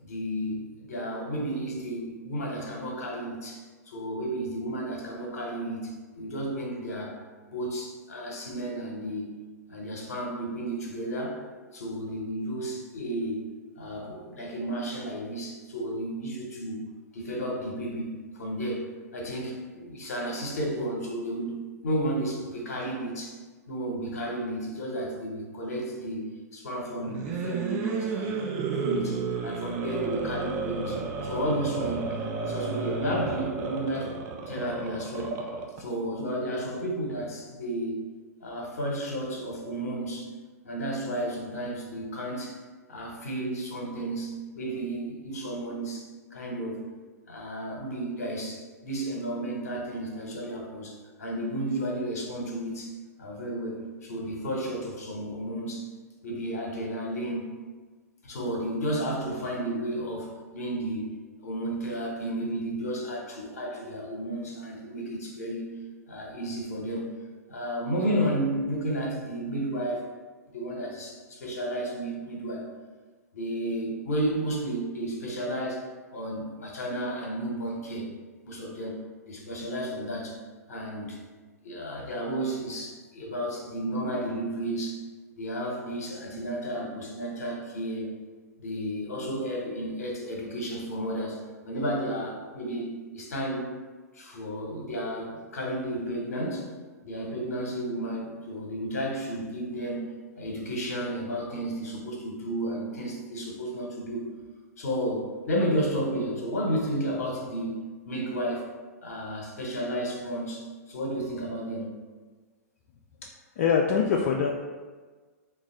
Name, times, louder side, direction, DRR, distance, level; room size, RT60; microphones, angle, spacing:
voice 1, 0.0-7.2 7.5-9.3 9.7-11.4 11.7-13.4 13.8-16.8 17.1-23.4 23.7-28.4 28.7-34.1 34.5-35.4 35.8-38.1 38.4-40.3 40.6-42.6 42.9-46.9 47.3-52.9 53.2-55.9 56.2-57.5 58.2-61.2 61.4-65.7 66.1-67.1 67.5-70.1 70.5-72.7 73.3-78.1 78.4-80.4 80.7-81.2 81.6-85.0 85.4-88.1 88.6-93.7 94.1-96.7 97.0-100.1 100.4-104.3 104.8-108.6 109.0-111.9, right 1 dB, 60° left, -1 dB, 0.9 m, -32 dB
sound 1, 27.0-35.8, right 4 dB, 30° right, 0.4 m, -32 dB
voice 2, 113.6-114.5, left 6 dB, 45° left, 0 dB, 0.3 m, -23 dB
3.0 x 2.5 x 3.7 m, 1.4 s
figure-of-eight pair, 105°, 9 cm